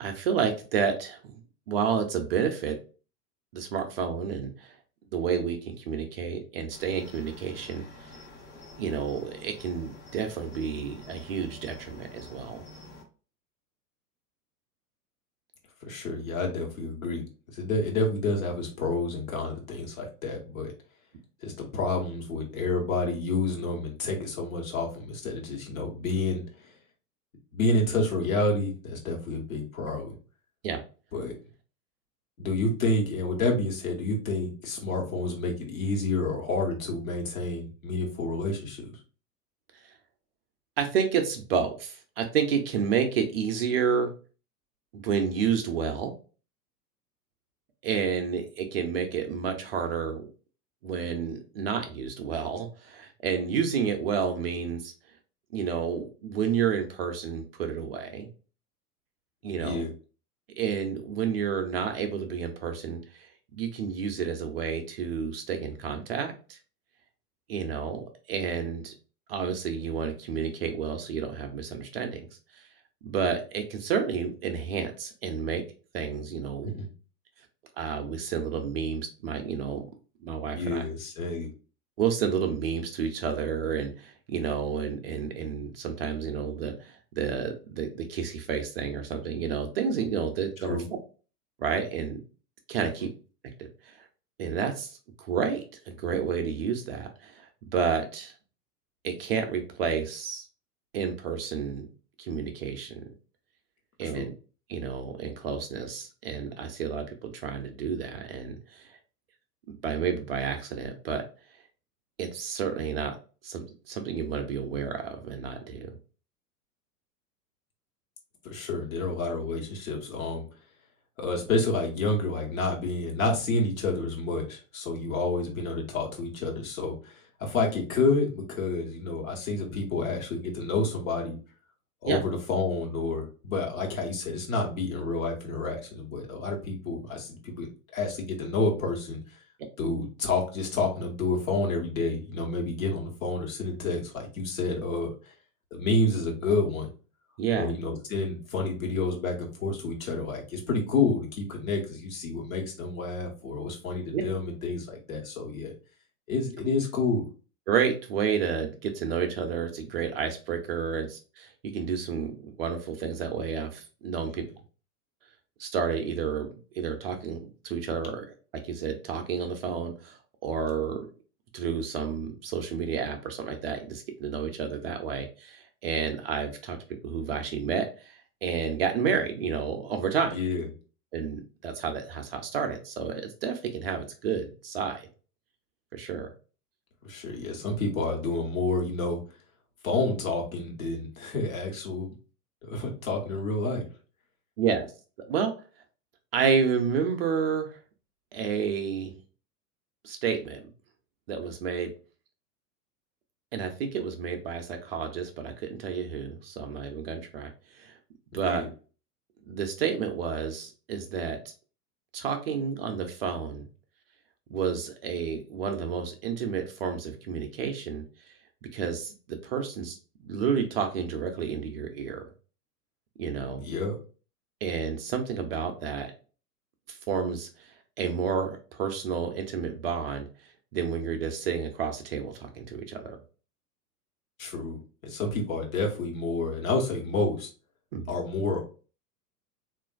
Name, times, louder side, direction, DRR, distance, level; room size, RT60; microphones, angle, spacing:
voice 1, 0.0-1.4 1.7-2.8 3.5-4.8 5.1-8.1 8.8-12.6 30.6-30.8 39.8-39.9 40.8-44.1 44.9-46.1 47.8-50.3 50.8-54.9 55.5-58.3 59.4-59.8 60.6-66.6 67.5-68.9 69.3-72.3 72.5-72.7 73.0-75.6 75.9-76.9 77.8-79.9 80.2-80.8 82.0-90.8 91.6-92.2 92.7-93.1 93.6-94.1 94.4-97.5 97.7-98.3 99.0-100.5 100.9-101.9 102.2-103.0 104.0-104.3 104.7-109.0 109.7-111.2 112.2-113.2 113.4-115.9 132.1-132.2 147.4-147.7 154.1-154.2 157.7-164.5 165.6-166.5 166.7-168.2 168.6-171.1 171.5-176.8 177.0-180.3 181.1-185.1 185.9-186.3 194.6-194.9 195.3-195.5 196.3-197.8 198.3-199.1 200.0-200.7 201.3-201.9 203.5-208.0 208.3-208.7 209.5-211.5 212.1-213.7 214.5-218.3 218.7-222.2 223.2-223.6 224.6-226.1 226.9-230.3 230.7-233.2 237.9-238.0, right 7 dB, 40° right, 5 dB, 0.5 m, -30 dB
Cricket, 6.7-13.0, left 2 dB, 20° left, 0.6 m, -48 dB
voice 2, 15.8-17.2 17.5-20.7 21.4-26.7 27.5-30.1 31.1-31.4 32.4-38.9 59.5-59.9 76.6-76.9 80.5-81.5 90.6-90.8 104.1-104.3 118.4-120.4 121.2-131.4 132.0-137.7 137.9-139.2 139.8-145.3 145.7-146.9 147.5-155.7 156.3-157.2 180.3-180.6 187.0-189.2 189.8-192.1 192.6-193.8 208.3-208.7 223.6-223.9 234.4-237.5 238.1-238.6, left 3 dB, 60° left, 0 dB, 1.2 m, -29 dB
3.6 x 2.5 x 2.4 m, 0.36 s
figure-of-eight pair, 100°, 47 cm